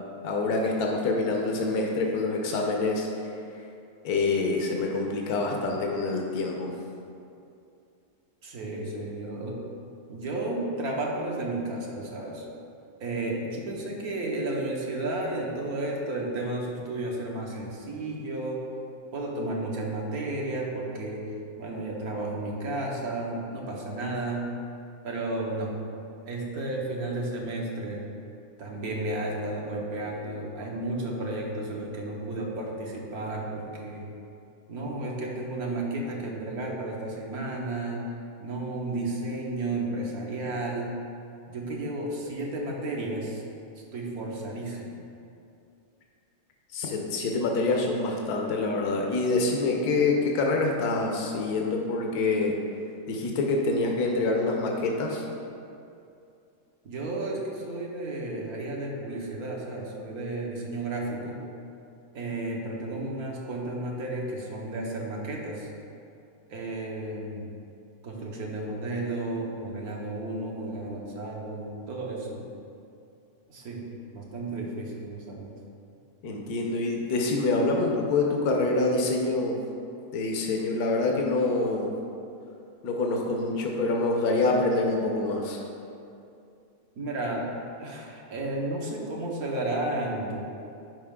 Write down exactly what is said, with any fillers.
ahora que estamos terminando el semestre con los exámenes, eh, se me complica bastante con el tiempo. Sí, sí, yo, yo trabajo desde mi casa, ¿sabes? Eh, yo pensé que en la universidad, en todo esto, el tema de los estudios era más sencillo, puedo tomar muchas materias porque, bueno, ya trabajo en mi casa, no pasa nada, pero no, este final de semestre también me ha estado golpeando. Hay muchos proyectos en los que no pude participar porque no, es que tengo una maqueta que entregar para esta semana, no un diseño empresarial. Yo que llevo siete materias, estoy forzadísimo. Sie- Siete materias son bastante, la verdad. Y decime, ¿qué, qué carrera estás siguiendo? Porque dijiste que tenías que entregar unas maquetas. Yo es que soy del área de publicidad, ¿sabes? Soy de diseño gráfico, eh, pero tengo unas cuantas materias que son de hacer maquetas, eh, construcción de modelo, modelado uno, modelado avanzado, todo eso. Sí, bastante difícil, honestamente. Entiendo. Y decime, hablame un poco de tu carrera de diseño, de diseño. La verdad que no, no conozco mucho, pero me gustaría aprender un poco más. Mira, eh, no sé cómo se dará en tu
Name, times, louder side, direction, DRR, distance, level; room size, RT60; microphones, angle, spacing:
voice 1, 0.2-3.3 4.0-6.7 46.7-52.5 53.1-55.3 76.2-79.6 80.1-81.9 82.8-85.6, left 3 dB, 75° left, 0 dB, 1.4 m, -26 dB
voice 2, 8.4-9.6 10.1-12.4 13.0-18.7 19.1-24.6 25.0-25.8 26.2-28.1 28.6-34.1 34.7-38.1 38.4-41.0 41.5-43.4 43.9-45.0 56.8-61.4 62.1-65.7 66.5-67.5 68.0-72.5 73.5-75.6 87.0-90.5, right 2 dB, 70° right, -1 dB, 1.6 m, -33 dB
11.0 x 5.1 x 3.7 m, 2.6 s
omnidirectional pair, 1.6 m